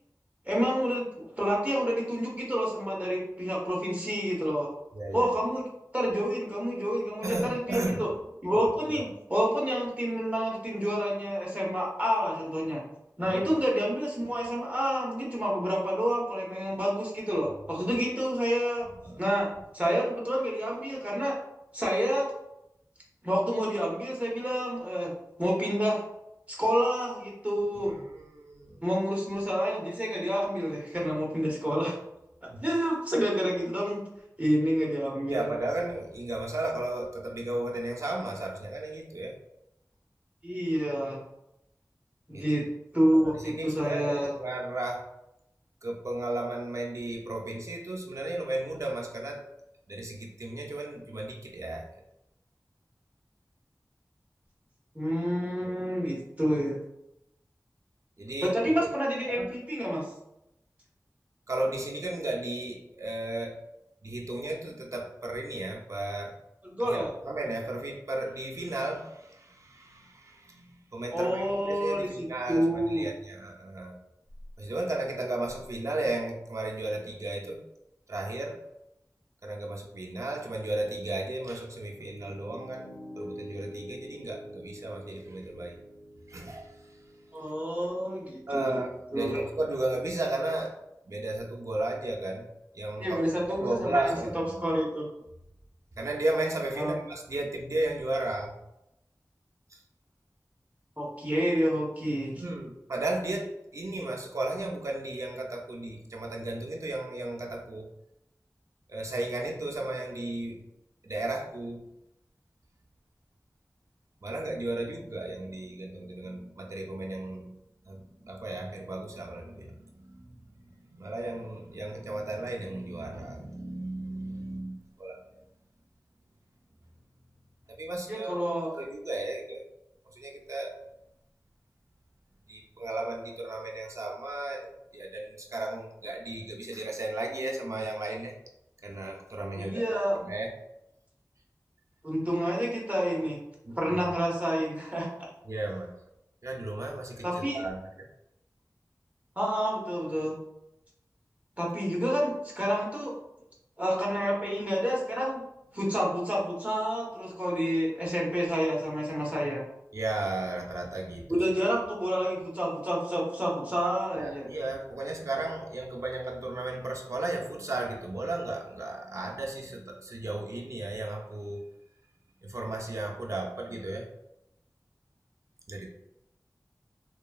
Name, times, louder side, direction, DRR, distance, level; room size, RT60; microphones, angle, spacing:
voice 1, 0.5-4.7 5.1-5.6 5.9-8.1 8.4-12.8 13.2-18.9 19.2-19.5 19.7-21.4 21.7-22.3 23.2-25.1 25.4-26.0 26.5-27.9 28.8-31.9 32.6-34.0 34.4-35.5 40.4-41.2 42.3-42.6 42.9-44.3 54.9-56.8 58.4-60.1 66.6-67.1 71.1-73.1 87.3-88.8 89.1-89.4 93.0-95.0 96.7-97.0 101.0-102.4 128.0-128.7 139.5-140.2 142.0-143.4 143.8-145.1 147.2-147.6 149.4-150.4 151.6-153.1 153.8-155.4 155.7-159.6 161.3-164.5, equal, 25° right, -4 dB, 0.9 m, -29 dB
voice 2, 4.9-5.3 7.2-8.0 8.9-9.0 13.3-13.4 17.4-17.6 18.9-19.2 27.8-28.8 32.5-32.6 35.2-39.4 42.3-42.4 43.2-45.1 45.8-49.5 49.9-52.0 55.6-55.8 58.2-58.5 59.3-59.5 61.5-63.7 64.0-66.4 66.8-74.0 74.6-77.7 78.1-78.7 79.4-85.8 86.3-87.0 88.5-94.7 96.0-98.6 99.7-99.8 102.4-107.9 108.9-110.6 111.0-111.9 114.2-117.5 117.9-125.2 127.7-128.5 128.7-129.6 130.1-130.8 132.5-138.4 138.8-140.5 143.6-144.1 145.4-145.9 146.4-148.1 159.9-161.4 164.1-171.7 172.4-174.1 175.7-175.9, right 2 dB, 50° right, 0 dB, 0.5 m, -34 dB
Piano, 81.7-89.8, equal, 35° left, 0.5 m, -47 dB
2.9 x 2.2 x 2.3 m, 0.85 s
wide cardioid pair, 60°, 6 cm